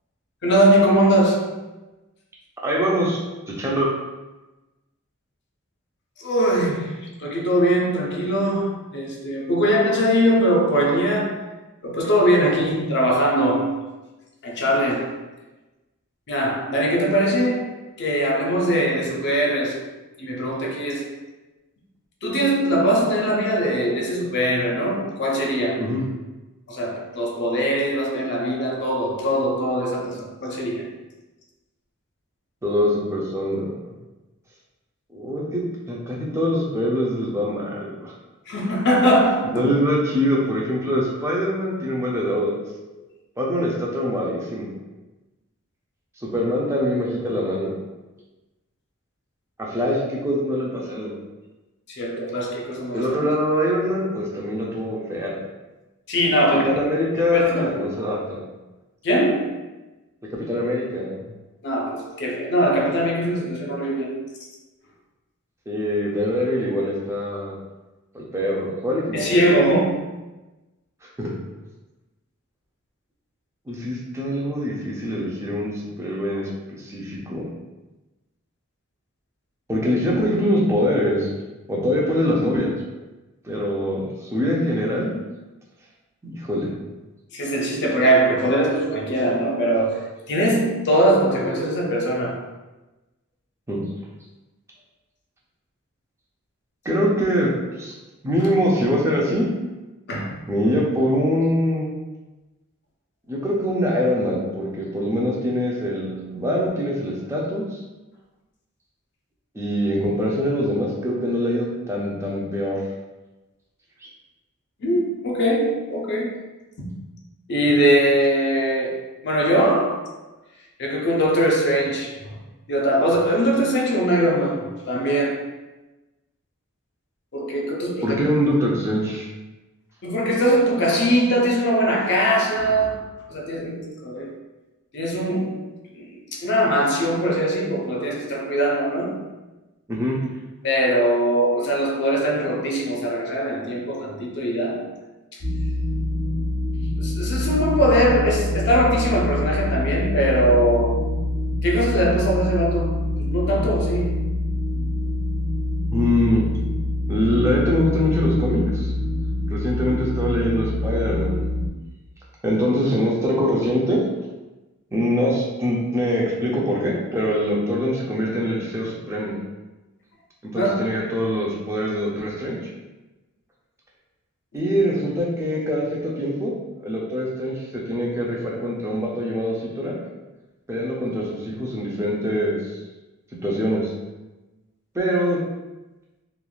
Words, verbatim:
¿Qué onda, Dani? ¿Cómo andas? Ahí vamos, echando. Uy, aquí todo bien, tranquilo. Este, un poco ya cansadillo, pero por el día, pero pues todo bien aquí, trabajando. A echarle. Mira, Dani, ¿qué te parece que hablemos de, de superhéroes? Y mi pregunta aquí es, tú tienes, la vas a tener la vida de, de ese superhéroe, ¿no? ¿Cuál sería? Ujú. O sea, los poderes, vas a tener la vida, todo, todo, todo de esa persona. ¿Cuál sería? Toda esa persona. Oh, es que a casi todos los superhéroes les va mal, bro. No les va chido. Por ejemplo, Spider-Man tiene un buen de deudas. Batman está traumadísimo. Superman también bajita la mano. A Flash, ¿qué cosas no le pasaron? Cierto, Flash, qué cosas no Del les otro pasan. lado, Iron Man, pues también la tuvo fea. Sí, no, Capitán América, pues no se adapta. ¿quién? El Capitán América, No, pues qué feo. No, el Capitán América es una situación horrible. sí, Daredevil igual está al perro. Hulk, Es no. ciego. Pues sí está algo difícil elegir un superhéroe en específico. Porque elegir, por ejemplo, los poderes, o todavía pones las novias, pero su vida en general, híjole. Es que es el chiste por ahí, porque poderes pues cualquiera, ¿no? Pero tienes todas las consecuencias de esa persona. Mm. Creo que pues, mínimo si va a ser así, me iría por un, yo creo que un Iron Man, porque por lo menos tienes el varo, tienes el estatus, y en comparación a los demás, creo que no le ha ido tan, tan peor. Mm, ok, ok. Y de. Bueno, yo. Yo creo que un Doctor Strange. Digo, o sea, un Doctor Strange o un Iron Man también. Porque, ¿qué otros ¿Por qué un Doctor Strange? Pues porque estás en tu casita, tienes una buena casa. O sea, tienes, tienes un, una mansión, por así decirlo, pues lo tienes que estar cuidando, ¿no? Ujú. Pero, o sea, los poderes están rotísimos, a regresar en el tiempo tantito y ya. Es, es un buen poder, es, está rotísimo el personaje también, pero. ¿Qué cosas le han pasado a ese vato? Pues no tanto, sí. Mm, la neta me gustan mucho los cómics. Recientemente estaba leyendo Spider-Man. Entonces, en este arco reciente, no s- n- me explico por qué, pero el Doctor Doom se convierte en el hechicero supremo. Entonces Ah, tiene ya todos los poderes de Doctor Strange. Y resulta que cada cierto tiempo, el Doctor Strange se tiene que rifar contra un vato llamado Sitorak, peleando contra sus hijos en diferentes situaciones. Pero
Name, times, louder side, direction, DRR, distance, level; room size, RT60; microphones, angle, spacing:
voice 1, 0.4-1.5 6.2-6.9 7.2-11.5 11.8-13.9 14.4-15.2 16.3-17.7 18.0-19.9 20.2-21.2 22.2-25.9 26.7-30.9 38.5-39.7 51.9-53.2 56.1-56.6 57.1-57.9 59.0-59.6 61.6-64.2 69.1-70.0 87.3-92.4 100.1-100.4 114.8-116.4 116.8-116.9 117.5-120.1 120.8-122.4 122.7-125.5 127.3-128.2 130.0-133.0 133.3-134.3 134.9-135.7 136.0-136.1 136.3-139.2 140.6-144.9 145.3-145.4 147.0-151.1 151.6-154.2 170.5-170.8, right 1 dB, 50° left, -1 dB, 0.5 m, -21 dB
voice 2, 2.6-3.2 3.5-3.9 25.8-26.1 32.6-33.8 35.1-38.1 39.5-42.5 43.4-44.7 46.2-47.8 49.6-51.1 52.9-55.3 56.6-58.4 60.3-61.3 65.7-67.5 68.1-69.8 71.2-71.3 73.7-75.7 76.0-76.5 76.8-77.5 79.7-81.3 81.7-82.8 83.4-85.1 86.2-86.7 93.7-93.8 96.8-97.9 98.2-99.5 100.5-101.9 103.3-107.8 109.5-112.8 128.0-129.3 139.9-140.2 155.9-156.4 157.1-158.9 159.5-161.5 162.4-164.0 164.9-169.3 170.4-172.6 174.5-176.5 176.8-180.0 180.7-182.8 183.3-183.9 184.9-185.4, equal, 15° right, -4 dB, 0.5 m, -23 dB
sound 1, 145.4-161.7, left 1 dB, 70° left, 1.3 m, -25 dB
3.1 x 2.4 x 2.3 m, 1.1 s
head